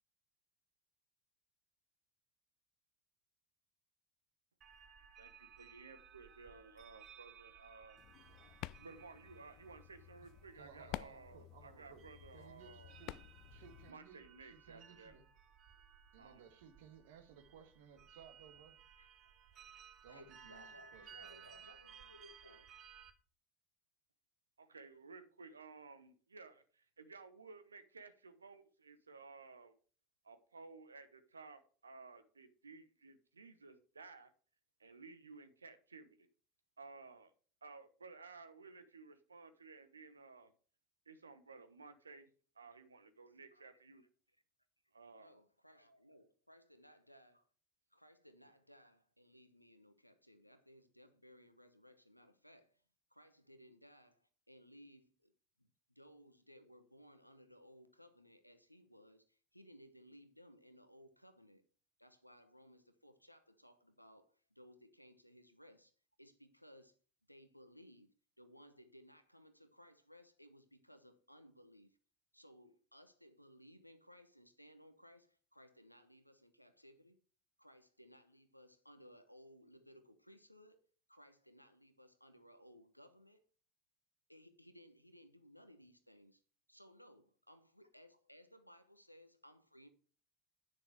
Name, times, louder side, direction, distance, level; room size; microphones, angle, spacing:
sound 1, 4.6-23.1, right 8 dB, 35° right, 1.3 m, -60 dB
voice 1, 5.2-8.0 8.8-13.0 13.9-15.1 16.2-16.4 24.6-29.8 30.2-34.3 34.8-36.3 36.8-37.3 37.6-40.5 41.1-44.0 44.9-45.3, right 4 dB, 80° right, 1.0 m, -56 dB
sound 2, 8.0-13.9, left 17 dB, 50° left, 0.3 m, -51 dB
voice 2, 10.5-12.1 12.3-13.2 13.5-15.2 16.1-18.8 20.0-21.6, right 7 dB, 60° right, 1.7 m, -60 dB
voice 3, 19.0-19.6 20.1-22.8 43.3-44.0 45.2-47.5 47.9-52.8 53.1-55.3 55.6-61.7 62.0-67.0 67.3-72.0 72.3-77.2 77.6-83.5 84.3-86.4 86.7-89.9, equal, 90° left, 1.0 m, -62 dB
9.9 x 6.4 x 4.8 m
figure-of-eight pair, 75°, 0 cm